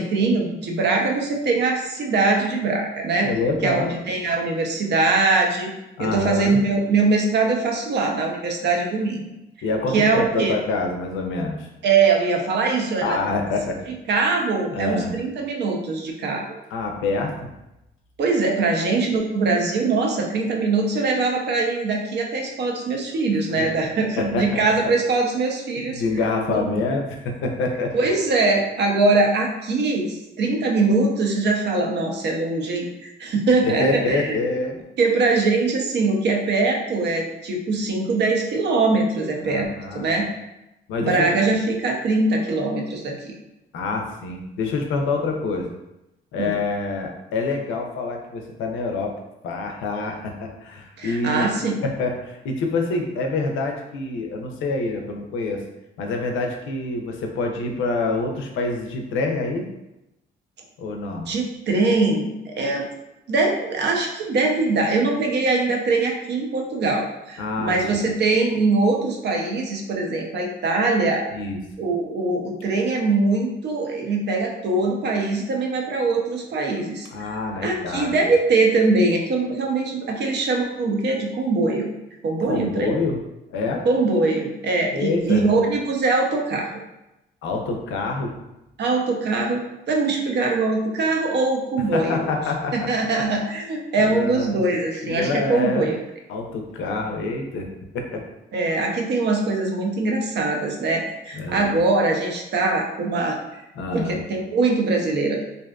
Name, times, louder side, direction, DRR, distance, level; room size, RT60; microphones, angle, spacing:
voice 1, 0.0-3.3 3.6-5.7 6.0-9.2 9.9-10.6 11.8-13.2 14.1-16.4 18.2-26.0 26.5-26.7 27.9-34.4 35.0-39.7 39.9-40.3 41.0-43.3 46.4-46.6 51.0-51.8 61.3-62.9 63.3-71.2 71.8-81.9 82.2-83.0 83.9-86.7 88.8-92.2 92.7-96.0 98.5-103.4 103.9-105.4, right 3 dB, 60° right, 1 dB, 0.6 m, -22 dB
voice 2, 3.2-4.0 6.0-6.6 9.6-11.7 13.0-13.8 14.7-15.1 16.7-17.4 23.5-23.8 24.2-24.5 25.8-28.1 33.6-34.8 39.4-40.1 40.9-41.3 43.7-45.7 46.3-49.2 49.4-51.5 51.8-55.6 56.0-59.7 60.8-61.3 67.4-68.0 71.3-71.6 77.1-78.3 82.5-83.2 83.5-83.9 84.9-85.4 87.4-88.3 91.9-92.9 94.0-94.6 95.0-95.9 96.3-97.7 97.9-98.2 101.4-101.7 103.8-104.2, left 3 dB, 80° left, 3 dB, 0.5 m, -26 dB
2.5 x 2.3 x 2.3 m, 0.91 s
cardioid pair, 90°, 20 cm